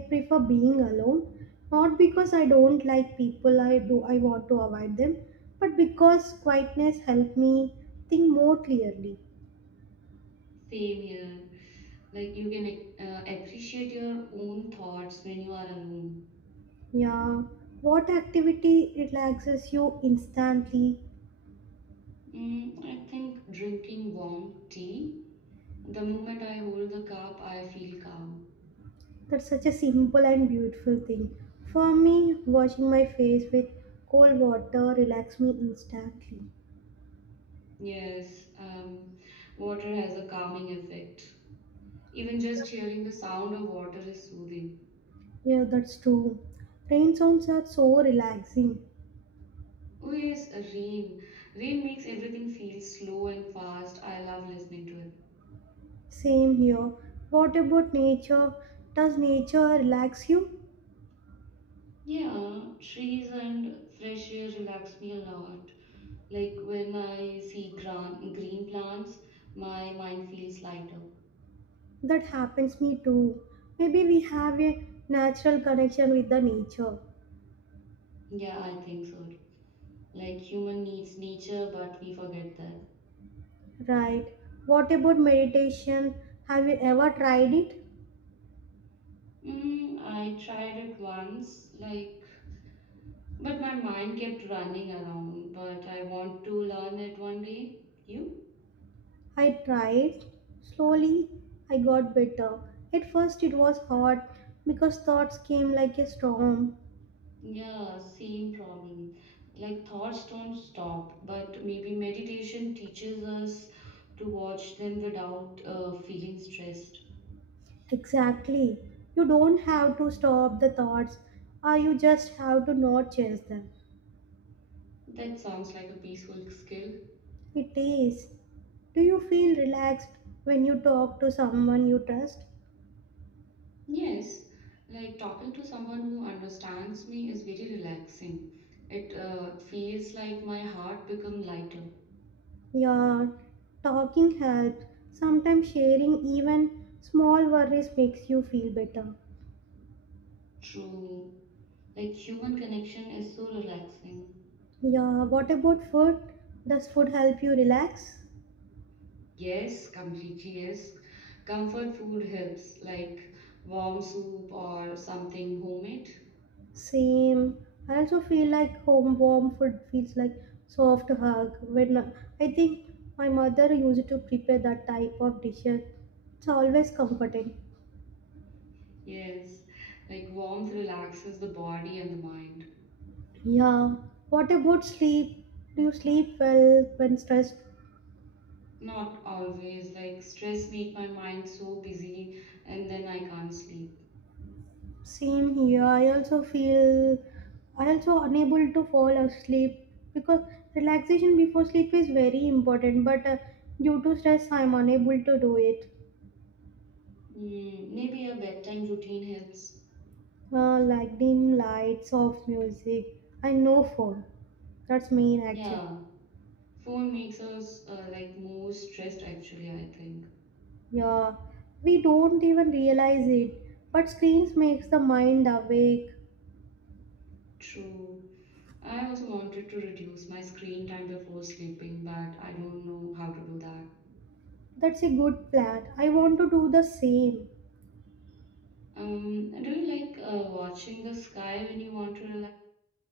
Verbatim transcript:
prefer being alone, not because I don't like people, I do I want to avoid them, but because quietness help me think more clearly. Same here. Like you can uh, appreciate your own thoughts when you are alone. Yeah. What activity relaxes you instantly? Mm, I think drinking warm tea. The moment I hold the cup, I feel calm. That's such a simple and beautiful thing. For me, washing my face with cold water relax me instantly. Yes, um, water has a calming effect. Even just hearing the sound of water is soothing. Yeah, that's true. Rain sounds are so relaxing. Oh yes, rain. Rain makes everything feel slow and fast. I love listening to it. Same here. What about nature? Does nature relax you? Yeah, trees and fresh air relax me a lot. Like when I see gran green plants, my mind feels lighter. That happens me too. Maybe we have a natural connection with the nature. Yeah, I think so. Like human needs nature, but we forget that. Right. What about meditation? Have you ever tried it? Mm, I tried it once, like, but my mind kept running around. But I want to learn it one day. You? I tried. Slowly, I got better. At first, it was hard because thoughts came like a storm. Yeah, same problem. Like thoughts don't stop, but maybe meditation teaches us to watch them without uh, feeling stressed. Exactly. You don't have to stop the thoughts, or you just have to not chase them. That sounds like a peaceful skill. It is. Do you feel relaxed when you talk to someone you trust? Yes, like talking to someone who understands me is very relaxing. It uh, feels like my heart become lighter. Yeah, talking helps. Sometimes sharing even small worries makes you feel better. True. Like human connection is so relaxing. Yeah, what about food? Does food help you relax? Yes, completely yes. Comfort food helps, like warm soup or something homemade. Same. I also feel like home warm food feels like soft hug. When I think my mother used to prepare that type of dishes, it's always comforting. Yes, like warmth relaxes the body and the mind. Yeah. What about sleep? Do you sleep well when stressed? Not always, like stress make my mind so busy and then I can't sleep. Same here. I also feel I also unable to fall asleep because relaxation before sleep is very important. But uh, due to stress, I am unable to do it. Hmm, maybe a bedtime routine helps. Uh, like dim lights, soft music, and no phone. That's main actually. Yeah, phone makes us uh, like more stressed actually, I think. Yeah, we don't even realize it, but screens makes the mind awake. True. I also wanted to reduce my screen time before sleeping, but I don't know how to do that. That's a good plan. I want to do the same. Um, do you like uh, watching the sky when you want to relax?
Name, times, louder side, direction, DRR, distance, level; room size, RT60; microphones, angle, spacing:
voice 1, 0.0-1.3 1.7-5.2 5.6-7.7 8.1-9.2 16.9-17.5 17.8-21.0 29.3-31.4 31.7-33.7 34.1-36.5 45.4-46.4 46.9-48.8 56.1-56.9 57.3-58.6 59.0-60.5 72.0-73.4 73.8-74.8 75.1-77.0 83.8-84.3 84.7-86.2 86.5-87.7 99.4-100.2 100.8-101.3 101.7-102.6 102.9-104.2 104.7-106.7 117.9-118.8 119.2-121.2 121.6-123.7 127.5-128.2 129.0-130.1 130.5-132.3 142.7-143.3 143.8-144.7 145.2-146.7 147.1-149.1 154.8-156.2 156.7-158.1 166.8-167.6 167.9-170.4 170.8-172.1 172.4-172.8 173.2-175.8 176.4-177.5 183.4-184.0 184.3-185.3 185.8-187.5 194.4-194.5 195.1-197.2 197.8-199.7 200.1-200.5 200.8-203.4 203.8-205.8 210.5-213.0 213.4-214.2 214.9-215.8 220.9-221.4 221.8-223.5 223.9-226.0 234.8-237.5, right 5 dB, 55° right, 13 dB, 0.4 m, -23 dB
voice 2, 10.7-16.2 22.3-25.1 25.8-28.4 37.8-41.3 42.1-44.7 50.0-55.1 62.0-65.6 66.3-69.2 69.5-71.1 78.3-79.3 80.1-82.8 89.4-92.4 93.4-97.7 98.1-98.4 107.4-116.9 125.1-127.0 133.9-134.4 134.9-138.5 138.9-141.9 150.6-151.3 151.9-154.3 159.4-166.2 179.0-182.6 188.8-193.9 207.3-209.7 215.5-216.0 216.8-220.3 227.6-228.2 228.8-233.8 238.9-242.5, right 1 dB, 35° right, -2 dB, 5.1 m, -37 dB
21.0 x 13.5 x 2.7 m, 0.75 s
head